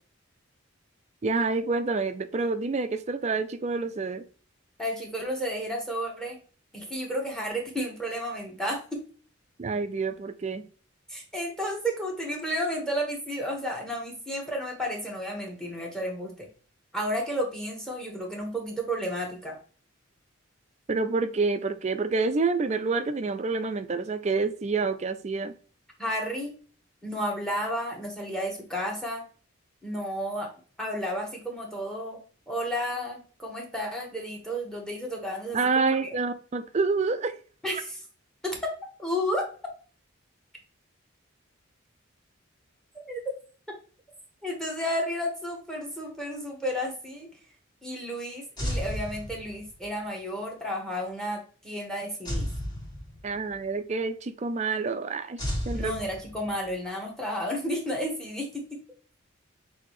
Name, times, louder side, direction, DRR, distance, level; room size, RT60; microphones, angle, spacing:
voice 1, 1.2-4.2 9.6-10.6 20.9-25.5 35.5-37.3 53.2-55.9, right 4 dB, 35° right, 11 dB, 0.4 m, -28 dB
voice 2, 4.8-6.4 6.7-9.0 11.1-16.5 16.9-19.6 26.0-26.6 27.0-29.2 29.8-30.5 30.8-32.2 32.5-36.1 37.6-38.0 38.4-38.7 39.0-39.5 43.1-43.2 44.4-47.3 47.8-52.5 55.7-58.8, equal, 5° left, 1 dB, 1.2 m, -32 dB
sound 1, 48.6-49.8 52.2-53.5 55.4-56.7, equal, 20° left, 1.5 m, -33 dB
5.9 x 2.8 x 3.1 m, 0.40 s
head